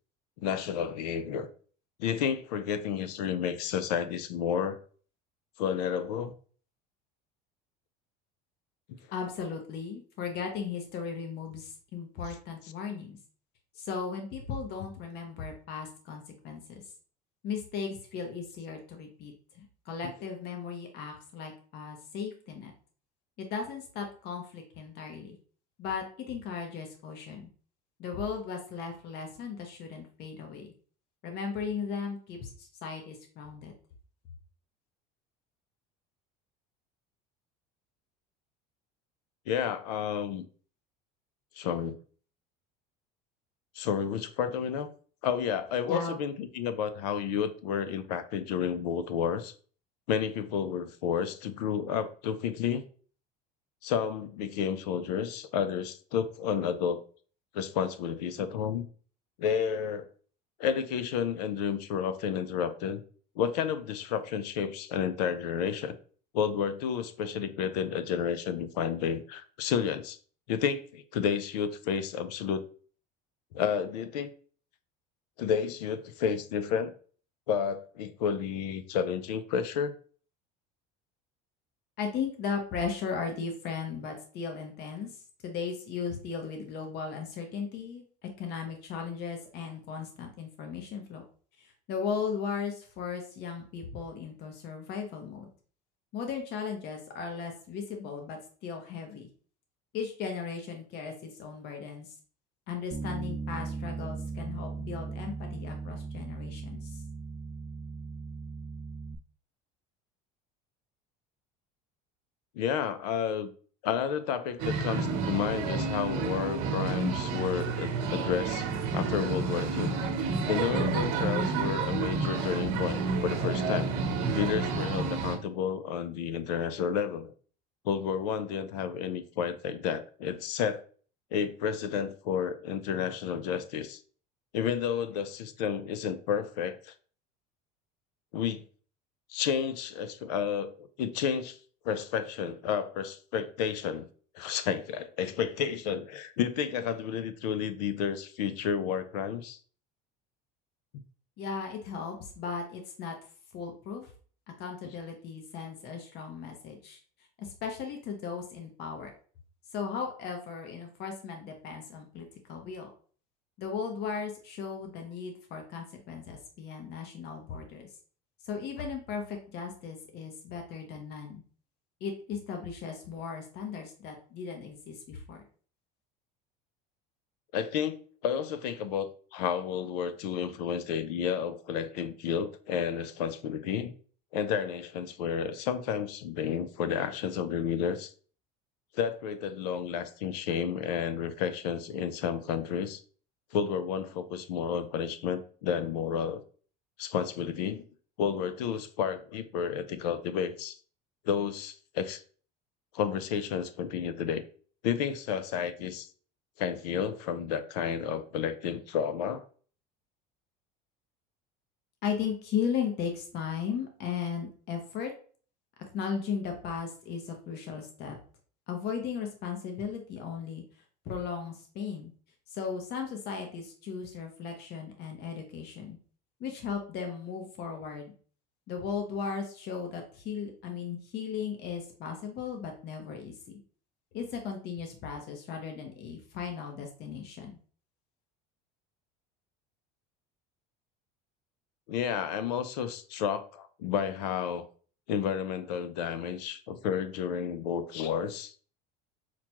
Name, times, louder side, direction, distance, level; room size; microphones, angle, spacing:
voice 1, 0.4-1.5 2.0-4.8 5.6-6.3 39.5-40.4 41.6-42.0 43.8-44.9 45.2-49.5 50.1-52.8 53.8-57.0 57.5-58.9 59.4-60.1 60.6-63.0 63.4-66.0 66.3-70.2 70.5-72.6 73.5-74.3 75.4-76.9 77.5-79.9 112.6-113.5 113.8-118.7 118.9-119.9 120.5-123.9 124.3-127.3 127.8-130.8 131.3-134.0 134.5-136.9 138.3-138.6 139.3-141.6 141.8-144.1 144.3-149.6 177.5-183.9 184.3-188.1 188.9-193.0 193.5-196.4 197.0-197.8 198.2-200.8 201.3-202.2 202.9-204.4 204.8-206.1 206.6-209.4 241.9-244.6 245.1-248.5, left 8 dB, 90° left, 0.4 m, -31 dB
voice 2, 9.1-13.2 13.8-16.8 17.4-22.7 23.4-25.4 25.8-27.5 28.0-30.7 31.2-33.7 45.9-46.2 82.0-91.2 91.6-95.5 96.1-99.3 99.9-102.1 102.7-107.0 151.4-153.2 153.5-154.1 154.6-157.0 157.4-159.1 159.7-162.9 163.6-167.9 168.4-171.4 172.0-175.4 212.0-215.1 215.9-218.2 218.7-220.6 221.0-222.1 222.5-226.0 226.4-228.1 228.7-233.6 234.1-237.6, left 6 dB, 55° left, 0.9 m, -36 dB
Bass guitar, 102.9-109.2, right 4 dB, 20° right, 0.4 m, -38 dB
sound 1, 114.6-125.4, right 4 dB, 75° right, 0.9 m, -30 dB
5.8 x 2.2 x 2.9 m
supercardioid pair, 100°, 20 cm